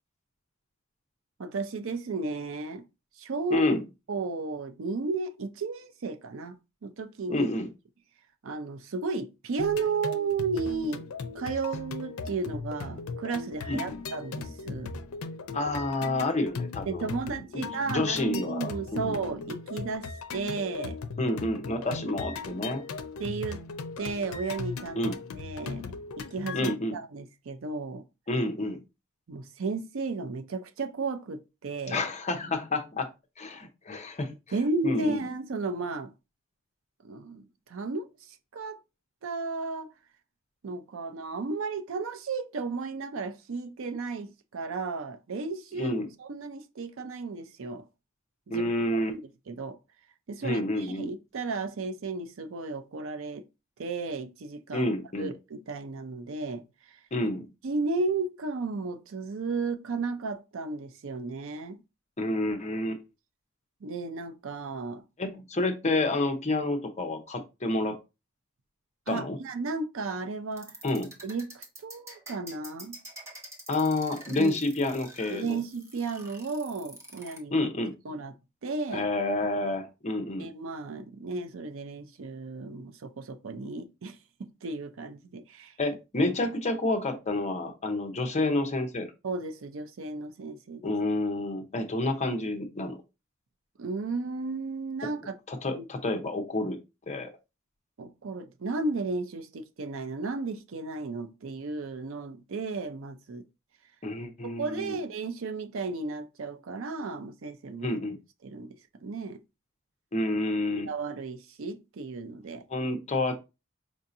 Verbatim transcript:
私ですね、小学うん。校にねん、いちねんせいかな、の時に、うんうん。あの、すごいピアノに通うっていうのがクラスで流行っうんうん。たんです。ああ、あるよね、多で、分。友達が女子は。うん、うん。そう、行き出してうんうん、私もってね。って言って、親に頼んうん。で行き始めうんうん。たんですけど、うんうん。もう先生がめちゃくちゃ怖くって。全うんうん。然その、まあ、うん、楽しかったのかな、あんまり楽しいと思いながら弾いてないから、練習もうん。そんなにしていかないんですよ。うー自分でやるんん。ですけど。で、そうんうれでんうん。行ったら先生にすごい怒られて、いちじかんうんうん。みたいなので、うん。いちねんかんも続かなかったんですよね。うーん。で、なんか、え、それって、あの、ピアノとかは買ってもらったあ、の？な、なんかあれは、うん。エレクトーンかな。ああ、電子ピアノ系の。電子ピアノを親に買っうんうん。てもらっへて、え、うんうで、ん。まあね、それで練習もそこそこにっていう感じで。え、めちゃくちゃ怖かったのは、あの、女性の先生なの？そうです、女性の先生うです。ーん。え、どんな感じなの？うーん、お、なんか、たと、例えば怒るって。怒るって、なんで練習してきてないの、なんで弾けないのっていうので、まず、うーそこでん。練習みたいになっちゃうから、もう先生もうんしてるんですかね。うん。うーん。が悪いしっていうので。本当は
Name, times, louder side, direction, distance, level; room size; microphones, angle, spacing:
voice 1, 1.4-2.8 3.2-3.7 4.1-6.6 6.8-7.5 8.4-11.1 11.3-14.9 16.9-21.0 23.2-23.6 24.0-25.9 26.2-28.0 29.3-32.1 34.5-36.1 37.0-38.8 39.2-39.9 40.6-47.9 48.5-48.7 49.1-49.8 50.3-53.4 53.8-54.9 55.2-57.0 57.6-61.8 63.8-65.0 69.1-70.8 71.2-73.0 74.3-74.5 75.3-77.5 78.0-78.3 78.6-79.1 80.4-85.7 89.2-90.9 93.8-95.4 95.7-95.9 98.0-103.4 104.4-108.0 108.4-108.8 109.0-109.4 110.7-112.6, right 4 dB, 65° right, 0.5 m, -34 dB
voice 2, 3.5-3.8 7.3-7.7 13.7-14.0 15.5-17.1 17.5-19.2 21.2-22.8 25.0-25.1 26.5-27.0 28.3-28.8 31.9-33.1 33.4-34.3 34.8-35.2 45.8-46.1 48.5-49.1 50.4-51.1 54.7-55.3 57.1-57.5 62.2-63.0 65.2-68.0 69.1-69.4 70.8-71.1 73.7-75.6 77.5-77.9 78.9-80.5 85.8-89.1 90.8-93.0 95.0-95.1 95.5-96.8 97.1-97.3 104.0-105.0 107.8-108.2 110.1-110.9 112.7-113.4, left 2 dB, 35° left, 0.7 m, -29 dB
sound 1, 9.6-26.7, left 4 dB, 85° left, 0.5 m, -38 dB
Comb Tooth FX, 70.5-77.4, right 1 dB, 15° right, 0.9 m, -46 dB
4.9 x 2.7 x 2.5 m
head